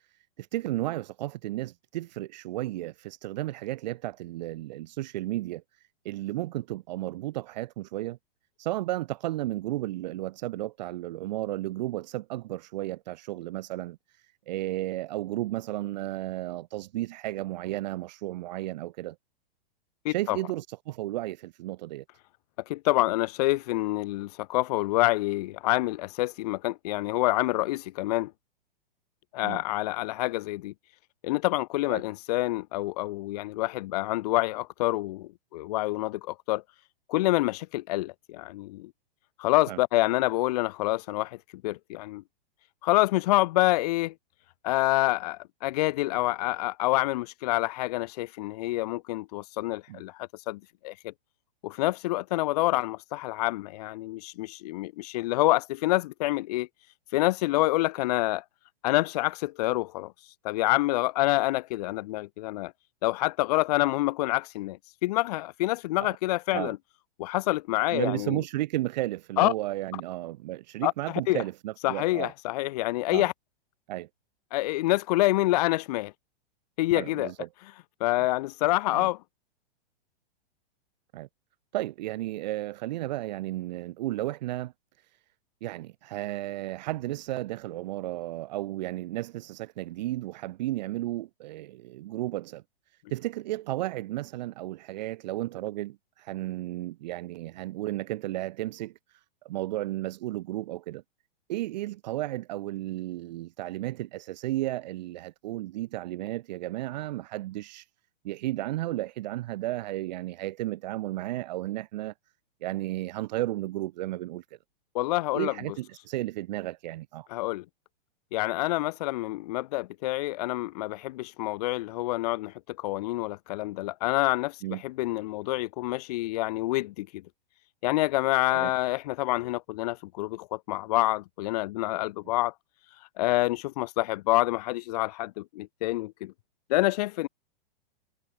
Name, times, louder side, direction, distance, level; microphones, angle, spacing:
voice 1, 0.4-8.2 8.6-19.2 20.1-22.0 29.4-29.6 31.9-32.0 39.7-39.8 49.9-50.0 66.0-66.1 66.5-66.7 67.9-72.3 73.1-73.3 73.9-74.1 76.9-77.5 78.9-79.1 81.1-81.3 81.7-84.7 85.0-85.2 85.6-92.6 92.9-101.0 101.5-107.9 108.2-112.1 112.6-114.4 115.3-117.3 124.6-124.8 128.5-128.7, right 16 dB, 45° right, 1.1 m, -33 dB
voice 2, 20.0-20.4 22.7-28.3 29.3-30.7 31.2-36.6 37.1-38.9 39.4-41.4 41.6-42.2 42.8-44.1 44.6-51.1 51.6-56.7 57.1-58.4 58.8-60.1 60.4-62.7 63.0-66.8 67.2-68.4 69.4-69.5 70.8-70.9 71.3-71.4 71.8-73.3 74.5-76.1 76.8-77.3 78.0-79.2 114.9-115.5 117.3-117.6 118.3-127.1 127.8-132.5 133.2-136.3 136.7-137.3, left 18 dB, 40° left, 1.1 m, -27 dB
hypercardioid pair, 160°, 30 cm